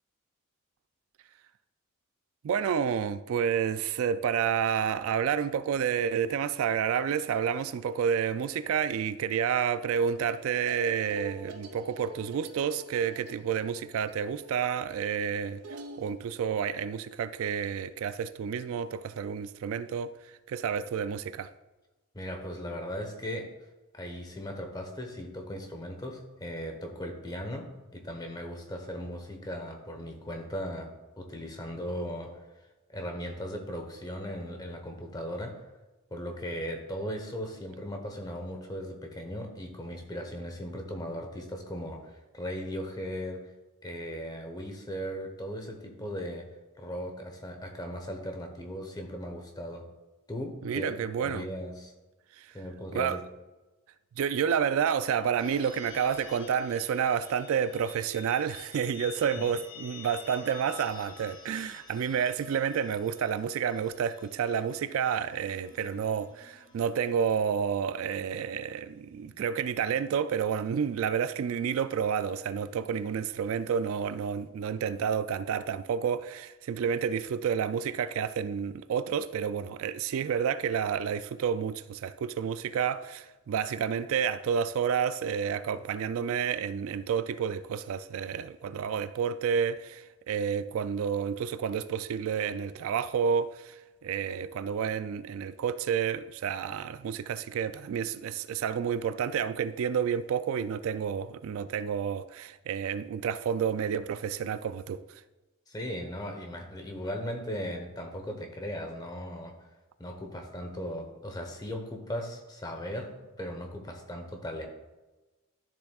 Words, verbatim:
Bueno, pues eh, para hablar un poco de, de temas agradables, hablamos un poco de música y quería preguntarte un poco por tus gustos, qué, qué tipo de música te gusta, eh, o incluso hay, hay música que, que haces tú mismo, tocas algún instrumento, ¿qué sabes tú de música? Mira, pues la verdad es que ahí sí me atrapaste, sí toco instrumentos, eh, toco el piano y también me gusta hacer música por mi cuenta utilizando herramientas de producción en, en la computadora, por lo que todo eso siempre me ha apasionado mucho desde pequeño y como inspiraciones siempre he tomado artistas como Radiohead, eh, Weezer, todo ese tipo de rock asa- acá más alternativo siempre me ha gustado. ¿Tú Mira, qué qué bueno. podrías... ¿Qué me podrías decir? Bueno, Yo, yo la verdad, o sea, para mí lo que me acabas de contar me suena bastante profesional y yo soy bos- bastante más amateur. A mí me, simplemente me gusta la música, me gusta escuchar la música, eh, pero no, no tengo, eh, creo que ni talento, pero bueno, la verdad es que ni, ni lo he probado, o sea, no toco ningún instrumento, no, no, no he intentado cantar tampoco, simplemente disfruto de la música que hacen otros, pero bueno, eh, sí es verdad que la, la disfruto mucho, o sea, escucho música básicamente a todas horas, eh, acompañándome en, en todo tipo de cosas, eh, cuando hago deporte, eh, cuando, incluso cuando es posible en el trabajo, eh, cuando voy en, en el coche, o sea, la música sí que para mí es, es- es algo muy importante, aunque entiendo bien poco y no tengo, no tengo eh, un trasfondo medio profesional como tú. Sí, no, ima- igualmente tampoco te creas, no, no ocupas tanto, o sea, sí ocupas saber, pero no ocupas tanto talento.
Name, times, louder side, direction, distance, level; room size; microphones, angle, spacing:
voice 1, 2.4-20.1 20.5-21.5 50.6-51.4 52.4-52.5 52.9-53.2 54.2-105.0, right 7 dB, 65° right, 0.3 m, -30 dB
sound 1, 10.1-16.1, right 1 dB, 85° right, 0.8 m, -47 dB
voice 2, 22.1-23.5 23.9-30.9 31.2-32.4 32.9-35.6 36.1-43.5 43.8-46.5 46.8-49.9 50.3-51.9 52.5-53.2 59.4-59.5 105.7-109.6 110.0-114.7, equal, 15° left, 1.0 m, -38 dB
sound 2, 55.4-67.9, left 6 dB, 55° left, 1.9 m, -50 dB
12.0 x 7.0 x 2.4 m
head